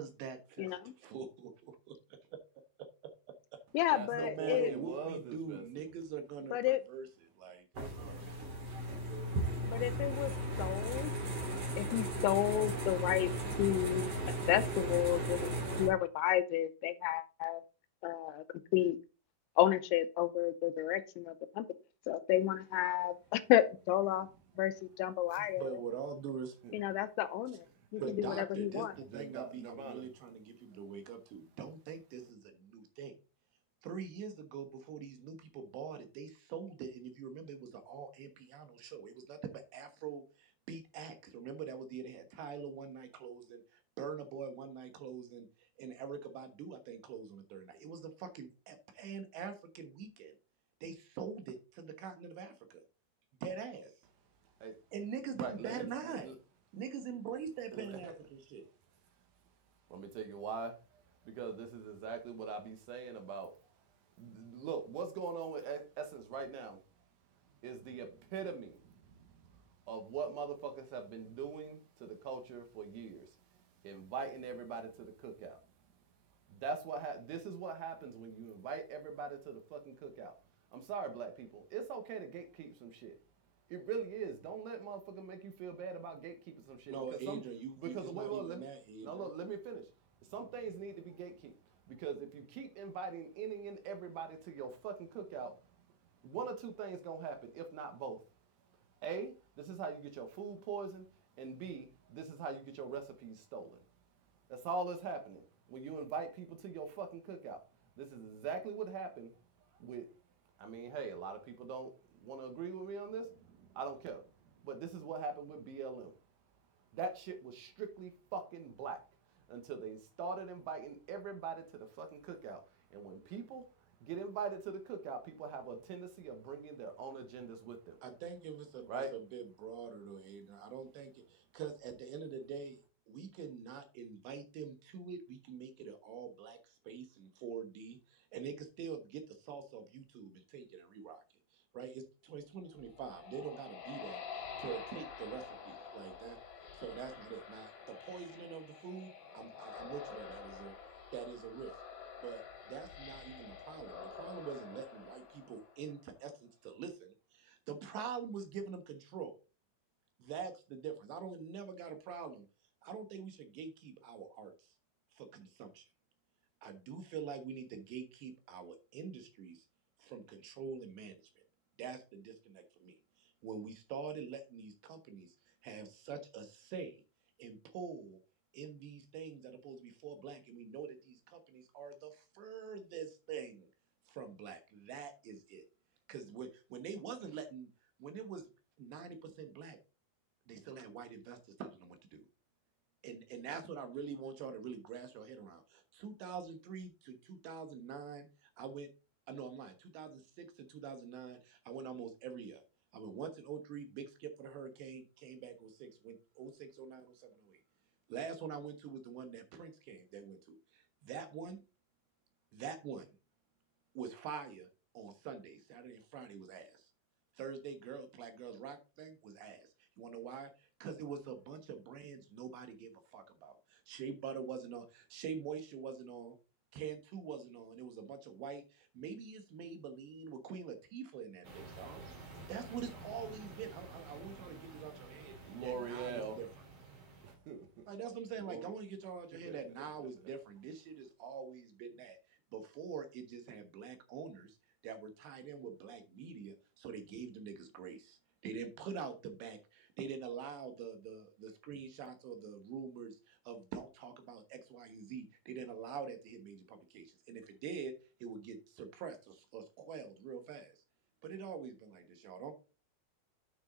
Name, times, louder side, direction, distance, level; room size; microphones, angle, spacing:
voice 1, 0.0-2.0 2.8-3.1 3.5-3.6 4.1-8.3 25.4-26.6 28.0-33.1 33.8-50.4 50.8-52.8 53.4-53.9 54.9-56.3 56.7-58.7 86.9-89.3 128.0-132.8 133.1-141.2 141.5-144.2 144.6-146.4 146.7-150.8 151.1-151.8 152.2-159.3 160.2-162.5 162.8-164.5 165.1-165.9 166.6-169.6 170.0-171.2 171.8-175.3 175.6-177.0 177.4-178.2 178.5-183.7 184.1-185.6 186.1-187.7 188.0-188.5 188.8-189.8 190.5-192.2 193.0-198.9 199.3-202.6 202.9-207.6 208.1-211.6 212.5-213.1 213.9-214.7 214.9-216.9 217.4-226.4 226.7-232.0 232.5-235.4 235.6-236.5 237.9-244.6 244.8-248.2 248.4-257.9 258.2-260.8 261.2-262.5, right 7 dB, 75° right, 3.4 m, -45 dB
voice 2, 0.6-0.9 3.7-4.7 6.5-6.8 9.7-10.3 10.6-11.1 11.8-13.3 13.6-14.1 14.5-17.6 18.0-18.4 18.7-19.0 19.6-21.7 22.1-24.3 24.6-25.8 26.7-27.6 27.9-28.9, left 14 dB, 85° left, 3.0 m, -31 dB
voice 3, 3.9-5.9 25.2-25.5 26.6-27.0 28.0-28.2 28.5-28.6 28.9-30.1 32.2-32.3 54.6-54.8 55.3-56.4 57.7-58.2 59.9-63.5 64.2-66.8 67.6-69.6 69.9-73.4 73.8-75.6 76.5-80.4 80.7-83.2 83.7-87.4 87.8-88.7 89.0-89.9 90.2-91.5 91.9-95.6 96.2-98.2 99.0-101.1 101.4-103.8 104.5-107.6 108.0-109.3 109.7-110.1 110.6-111.9 112.2-116.1 116.9-119.0 119.4-122.6 122.9-123.7 124.0-128.0 128.9-129.1 235.4-236.4 237.2-237.8 238.4-238.7 239.3-239.6, right 5 dB, 90° right, 3.8 m, -43 dB
sound 1, 7.7-15.9, right 1 dB, 40° right, 3.2 m, -36 dB
sound 2, 142.6-156.2, left 6 dB, 65° left, 3.8 m, -49 dB
sound 3, 231.4-237.4, right 2 dB, 55° right, 4.1 m, -51 dB
9.1 x 6.1 x 3.9 m
omnidirectional pair, 5.3 m